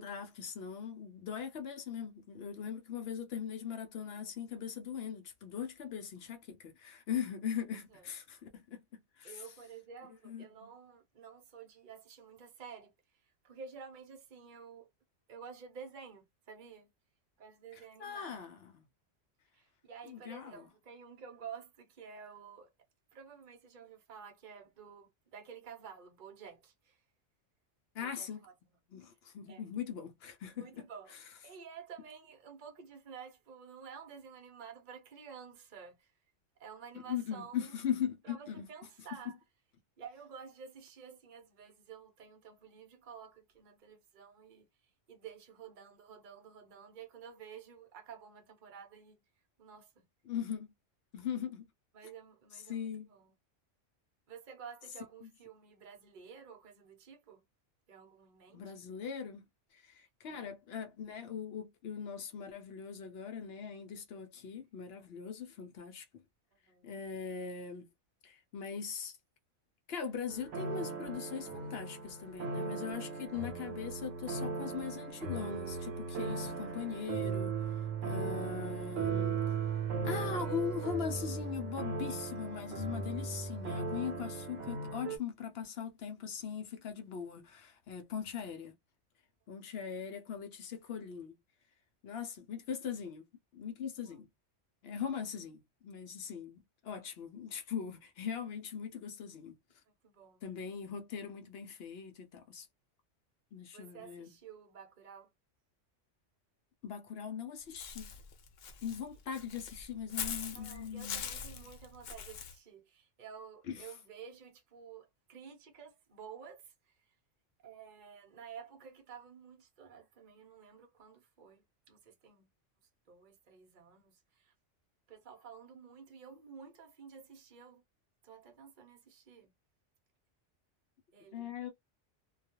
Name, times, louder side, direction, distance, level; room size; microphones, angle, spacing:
voice 1, 0.0-9.5 10.2-10.4 17.7-18.8 20.1-20.7 27.9-28.5 28.9-30.9 36.9-38.7 50.3-50.7 51.1-51.7 52.5-53.1 55.2-55.3 58.5-59.5 59.7-66.1 66.8-67.9 68.2-69.2 69.9-79.4 80.0-88.8 89.5-91.4 92.0-93.2 93.5-94.3 94.8-99.6 100.4-102.7 103.5-104.3 106.8-108.1 108.8-111.3 113.7-113.9 131.3-131.7, left 7 dB, 65° left, 0.7 m, -40 dB
voice 2, 7.7-8.1 9.2-12.9 13.4-14.9 15.3-16.9 17.4-18.4 19.5-22.7 23.1-27.0 28.0-28.8 29.4-29.7 30.5-36.1 36.6-37.8 38.2-39.4 40.0-44.7 45.1-49.2 49.6-49.9 51.9-53.3 54.3-57.4 57.9-58.8 60.3-60.5 66.7-67.0 94.0-94.2 95.0-95.3 100.0-100.4 103.7-105.3 110.5-116.9 117.6-122.5 123.1-124.5 125.1-127.8 128.2-129.5 131.1-131.5, right 7 dB, 45° right, 0.8 m, -51 dB
sound 1, 70.3-85.2, right 5 dB, 80° right, 1.1 m, -37 dB
Walk footsteps / Bird, 107.8-112.5, left 7 dB, 85° left, 1.0 m, -42 dB
2.3 x 2.3 x 2.8 m
omnidirectional pair, 1.3 m